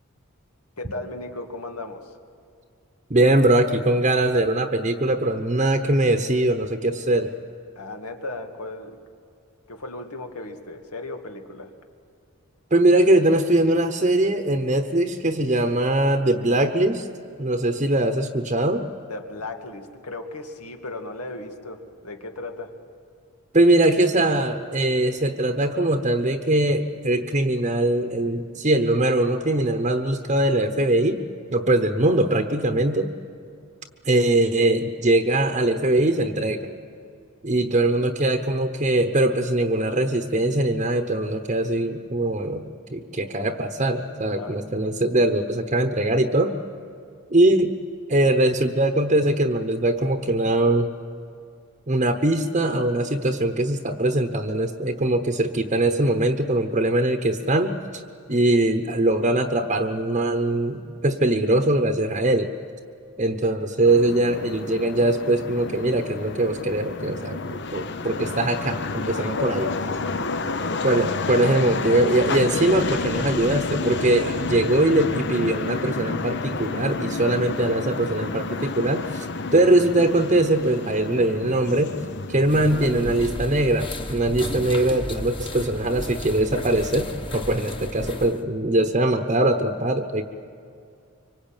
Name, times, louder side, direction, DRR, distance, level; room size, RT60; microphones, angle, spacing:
voice 1, 0.8-2.1 7.8-9.0 9.7-11.7 19.1-22.7 44.3-44.6 69.1-70.9, left 2 dB, 90° left, 4 dB, 2.2 m, -35 dB
voice 2, 3.1-7.3 12.7-17.1 17.4-18.8 23.5-31.2 31.5-33.1 34.0-36.7 37.4-46.5 47.3-47.7 48.1-50.9 51.9-57.7 58.3-62.5 63.2-69.7 70.8-79.3 79.5-81.9 82.3-90.2, right 1 dB, 30° right, 6 dB, 1.0 m, -21 dB
sound 1, 63.9-83.3, left 3 dB, 50° left, 0.8 m, -30 dB
sound 2, 82.4-88.4, left 1 dB, 25° left, 1.3 m, -34 dB
25.5 x 24.5 x 8.9 m, 2.4 s
head